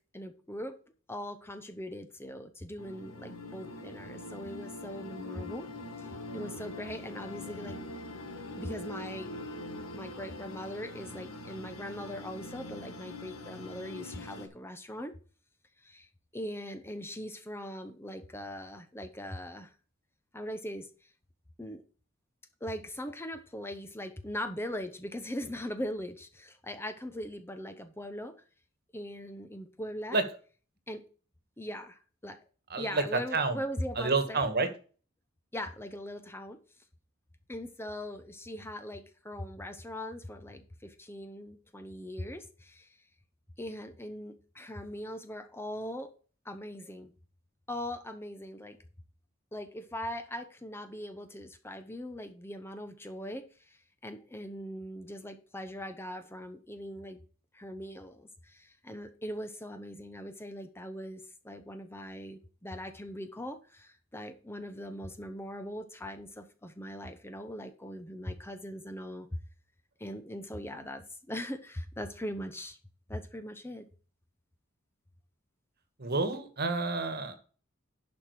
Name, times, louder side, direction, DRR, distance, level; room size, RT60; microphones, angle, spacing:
voice 1, 0.1-0.7 1.1-5.7 6.0-7.8 8.6-9.3 9.9-15.1 15.8-16.1 16.3-19.7 20.3-21.1 21.6-21.8 22.6-28.3 28.9-30.2 30.9-31.0 31.6-32.4 32.8-34.5 35.5-36.6 37.5-42.9 43.6-46.1 46.4-47.1 47.7-48.8 49.5-57.2 57.5-69.4 70.0-72.8 73.1-73.9, equal, 10° left, 8 dB, 0.9 m, -40 dB
sound 1, 2.8-14.5, left 2 dB, 85° left, 1.9 m, -43 dB
voice 2, 32.7-33.6 33.9-34.7 76.0-77.3, right 3 dB, 50° right, 9 dB, 1.6 m, -29 dB
11.0 x 5.9 x 4.8 m, 0.38 s
head